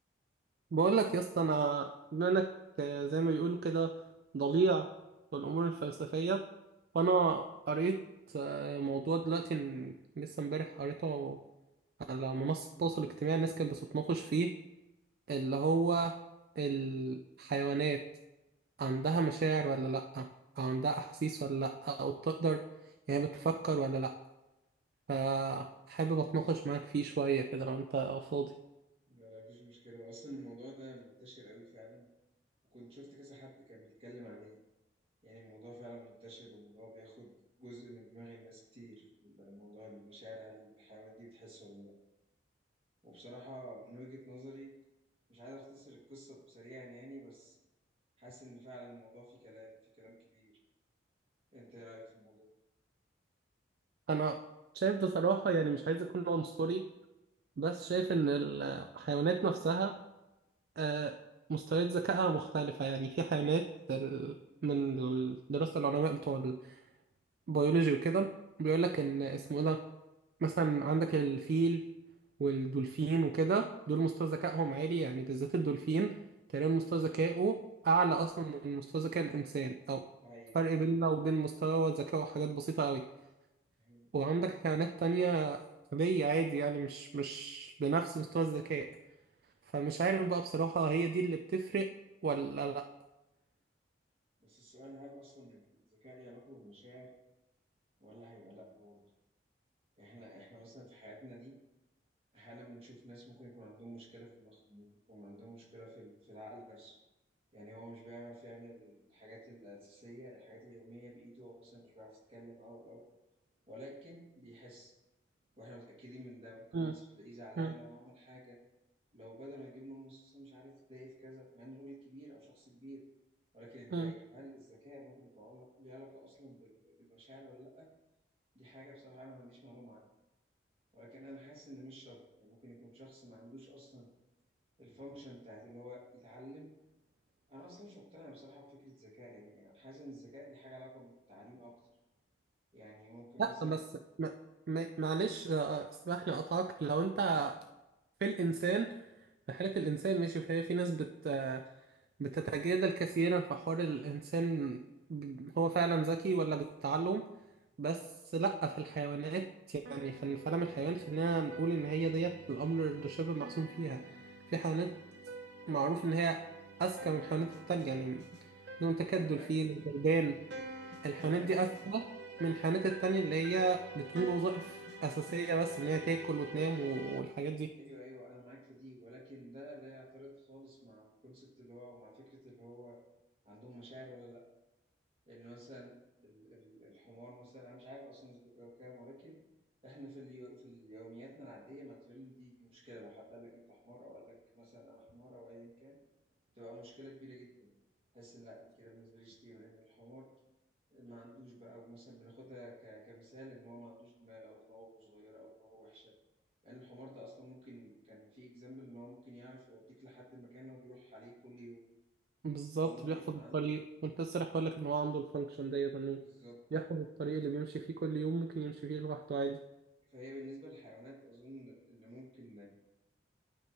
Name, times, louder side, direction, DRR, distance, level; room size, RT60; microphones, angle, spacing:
voice 1, 0.7-3.9 4.3-4.9 5.3-6.5 6.9-11.4 12.1-14.5 15.3-16.2 16.6-18.1 18.8-22.6 23.1-24.2 25.1-28.6 54.1-54.4 54.7-56.8 57.6-60.0 60.8-61.2 61.5-64.4 64.6-66.8 67.5-69.8 70.4-71.9 72.4-76.2 76.5-80.1 80.5-83.1 84.1-85.7 85.9-89.0 89.7-91.9 92.2-92.9 116.7-116.9 117.6-117.7 123.9-124.1 143.4-143.8 144.2-144.3 144.7-147.5 148.2-149.0 149.5-151.7 152.2-154.8 155.1-157.3 157.8-164.0 164.5-164.9 165.7-166.4 166.8-168.2 168.8-170.4 171.0-172.1 172.4-177.7 212.4-216.2 216.7-219.6, right 4 dB, 55° right, 7 dB, 0.3 m, -33 dB
voice 2, 29.1-32.1 32.7-34.6 35.2-41.9 43.0-44.7 45.3-47.6 48.2-50.5 51.5-52.5 80.2-80.6 83.8-84.1 94.4-97.1 98.0-99.0 100.0-101.5 102.3-107.0 107.5-113.0 113.7-114.9 115.6-118.6 119.1-123.0 123.5-127.9 128.5-130.1 130.9-134.1 134.8-136.7 137.5-141.7 142.7-143.8 169.1-169.8 171.2-171.8 177.8-183.0 183.4-184.4 185.3-185.9 186.2-189.4 189.8-196.0 196.5-197.7 198.1-200.3 200.9-206.1 206.6-211.8 212.8-213.7 216.2-216.6 220.1-222.7, equal, 30° right, -4 dB, 2.1 m, -52 dB
sound 1, 159.9-177.2, right 2 dB, 70° right, 0.7 m, -48 dB
12.0 x 4.5 x 3.0 m, 0.99 s
head